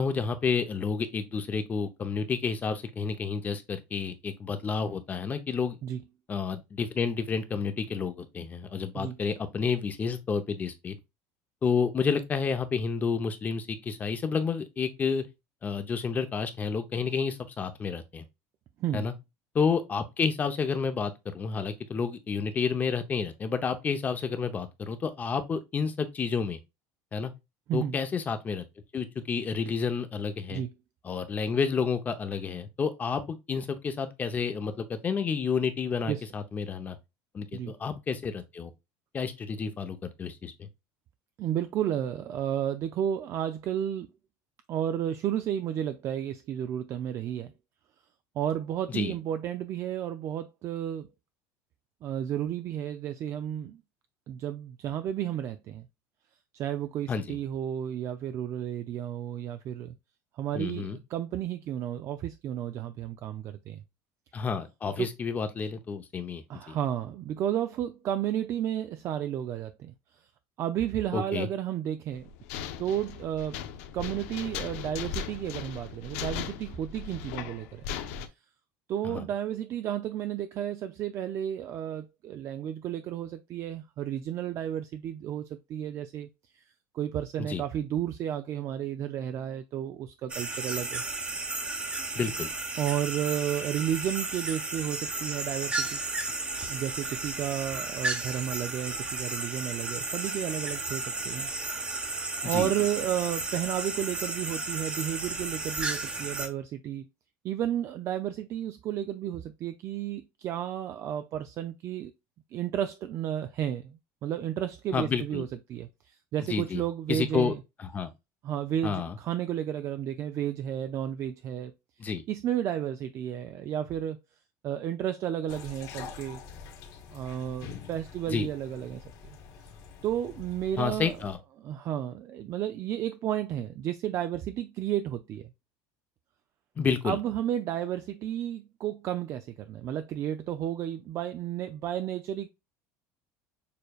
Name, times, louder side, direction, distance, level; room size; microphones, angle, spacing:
voice 1, 0.0-5.8 6.3-11.0 11.6-15.3 15.6-18.2 18.9-19.1 19.5-26.6 27.1-27.3 27.7-28.6 28.9-30.6 31.0-37.0 37.3-38.7 39.1-40.7 48.9-49.1 57.1-57.4 60.5-61.0 64.3-66.8 71.1-71.5 79.0-79.2 87.5-87.6 92.2-92.5 102.5-102.7 114.9-115.5 116.5-116.8 117.1-117.5 117.8-118.1 118.8-119.2 122.0-122.2 128.3-128.5 130.8-131.4 136.8-137.2, left 5 dB, 20° left, 0.7 m, -30 dB
voice 2, 41.4-44.1 44.7-47.5 48.4-51.1 52.0-53.8 54.3-55.9 56.5-59.9 60.4-63.8 65.0-65.1 66.5-69.9 70.6-72.3 72.8-73.6 73.9-77.8 78.9-86.3 86.5-86.6 86.9-91.0 92.8-96.0 96.7-101.5 101.8-102.0 102.4-107.1 107.4-112.1 112.5-117.6 118.4-121.7 122.3-124.2 124.6-126.4 127.1-129.4 130.0-131.2 131.6-135.5 137.0-142.5, right 10 dB, 40° right, 0.4 m, -32 dB
sound 1, 72.1-78.3, left 7 dB, 90° left, 0.7 m, -38 dB
sound 2, 90.3-106.5, right 3 dB, 15° right, 1.0 m, -33 dB
sound 3, 125.5-131.4, left 6 dB, 55° left, 1.6 m, -46 dB
6.8 x 3.2 x 2.3 m
cardioid pair, 155°, 8 cm